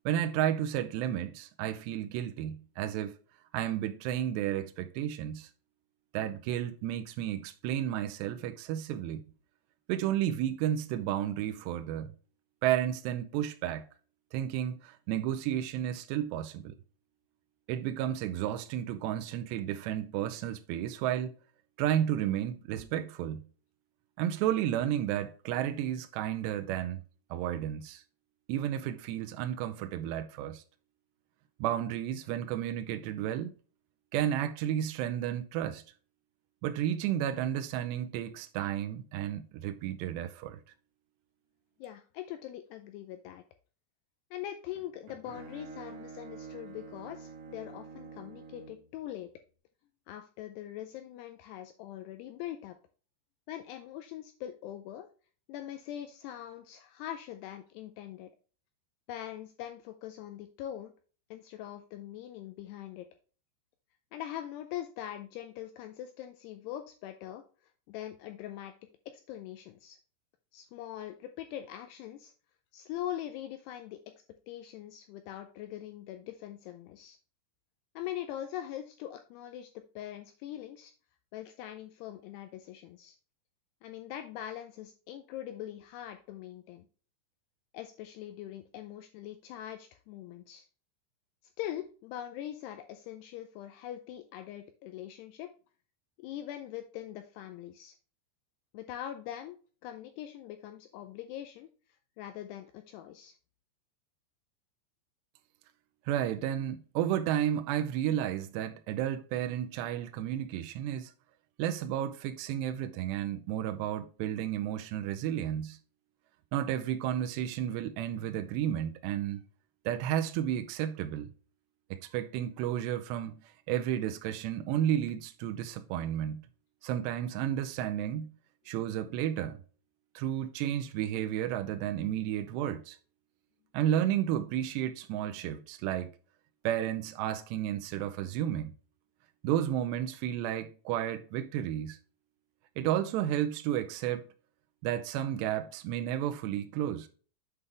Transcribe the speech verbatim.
When I try to set limits, I feel guilty, as if I am betraying their expectations. That guilt makes me explain myself excessively, which only weakens the boundary further. Parents then push back, thinking negotiation is still possible. It becomes exhausting to constantly defend personal space while trying to remain respectful. I'm slowly learning that clarity is kinder than avoidance, even if it feels uncomfortable at first. Boundaries, when communicated well, can actually strengthen trust. But reaching that understanding takes time and repeated effort. Yeah, I totally agree with that. And I think the boundaries are misunderstood because they are often communicated too late, after the resentment has already built up. When emotions spill over, the message sounds harsher than intended. Parents then focus on the tone instead of the meaning behind it. And I have noticed that gentle consistency works better than a dramatic explanations. Small, repeated actions slowly redefine the expectations without triggering the defensiveness. I mean, it also helps to acknowledge the parents' feelings while standing firm in our decisions. I mean, that balance is incredibly hard to maintain, especially during emotionally charged moments. Still, boundaries are essential for healthy adult relationship even within the families. Without them, communication becomes obligation rather than a choice. Right, and over time, I've realized that adult parent child communication is less about fixing everything and more about building emotional resilience. Not every conversation will end with agreement, and that has to be acceptable. Expecting closure from every discussion only leads to disappointment. Sometimes understanding shows up later through changed behavior rather than immediate words. I'm learning to appreciate small shifts like parents asking instead of assuming. Those moments feel like quiet victories. It also helps to accept that some gaps may never fully close.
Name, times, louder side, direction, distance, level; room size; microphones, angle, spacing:
voice 1, 0.1-3.2 3.5-5.5 6.1-9.2 9.9-12.1 12.6-13.8 14.3-16.7 17.7-21.4 21.8-23.4 24.2-27.0 27.3-28.0 28.5-30.6 31.6-33.5 34.1-35.8 36.6-40.6 106.1-111.1 111.6-115.8 116.5-119.4 119.9-121.3 121.9-123.4 123.7-126.5 126.8-128.3 128.7-129.6 130.2-133.0 133.7-136.1 136.6-138.7 139.4-142.0 142.8-144.3 144.8-147.1, right 11 dB, 85° right, 2.6 m, -32 dB
voice 2, 41.8-43.4 44.3-49.3 50.1-52.8 53.5-55.1 55.5-58.3 59.1-60.9 61.3-63.1 64.1-67.4 67.9-68.7 69.3-70.0 70.5-72.3 72.7-74.0 74.5-77.2 78.0-79.7 80.0-80.9 81.3-83.2 83.8-86.9 87.7-90.7 91.6-95.5 96.2-98.0 98.7-101.7 102.2-103.4, left 12 dB, 85° left, 2.4 m, -42 dB
Bowed string instrument, 44.8-48.9, right 5 dB, 55° right, 2.1 m, -47 dB
8.1 x 5.5 x 3.3 m
omnidirectional pair, 5.3 m